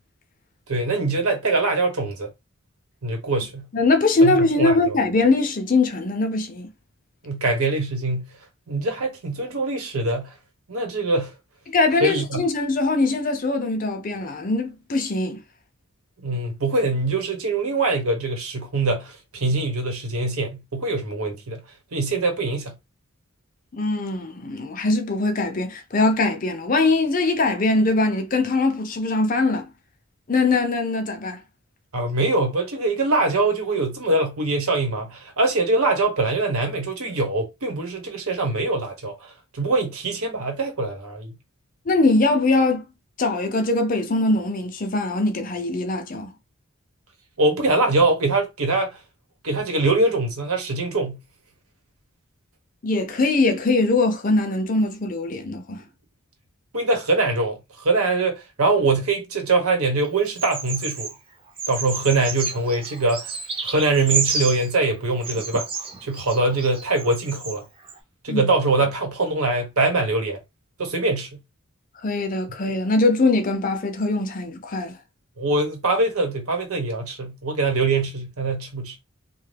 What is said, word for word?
对，那你就带带个辣椒种子，你就过去，那那不行，那不行，那会改变历史进程的，那不行。改变历史经，你这还挺尊重历史的。那这个你改变历史进程之后，你现在所有东西都要变了，那不行。嗯，不会的，你就是进入另外一个这个时空的平行宇宙的时间线，不会有什么问题的。所以你现在不影响。嗯，我还是不会改变，不要改变了。万一这一改变，对吧？你跟特朗普吃不上饭了，那那那那咋办？啊，没有，不，这个一个辣椒就会有这么大的蝴蝶效应吗？而且这个辣椒本来就在南美洲就有，并不是这个世界上没有辣椒，只不过你提前把它带过来了而已。那你要不要找一个这个北宋的农民吃饭，然后你给他一粒辣椒？我不给他辣椒，我给他给他给他几个榴莲种子，让他使劲种。也可以，也可以。如果河南能种得出榴莲的话，不一定在河南种，河南就，然后我可以教教他一点这个温室大棚技术，到时候河南就成为这个河南人民吃榴莲再也不用这个对吧？去跑到这个泰国进口了，这个到时候我再胖胖东来摆满榴莲，都随便吃。可以的，可以的。那就祝你跟巴菲特用餐愉快了。我巴菲特对巴菲特也要吃，我给他榴莲吃，看他吃不吃。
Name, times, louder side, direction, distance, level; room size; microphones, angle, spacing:
voice 1, 0.7-2.3 3.0-3.7 4.2-5.0 7.2-8.3 8.7-10.3 10.7-11.3 12.0-12.4 16.2-21.6 21.9-22.7 31.9-41.3 47.4-49.0 49.4-51.2 56.7-57.6 57.8-61.1 61.7-63.3 63.6-65.7 66.0-67.6 68.2-70.4 70.8-71.3 75.4-78.9, right 2 dB, 85° right, 1.1 m, -23 dB
voice 2, 3.7-6.7 11.7-15.4 23.7-29.7 30.3-31.4 41.9-42.9 43.2-46.3 52.8-55.8 68.3-68.5 72.0-75.0, left 3 dB, 40° left, 0.5 m, -21 dB
Bird vocalization bird call bird song, 60.4-61.1 61.6-64.7 65.2-67.6 67.9-68.0, right 4 dB, 25° right, 0.6 m, -30 dB
2.6 x 2.2 x 3.3 m
head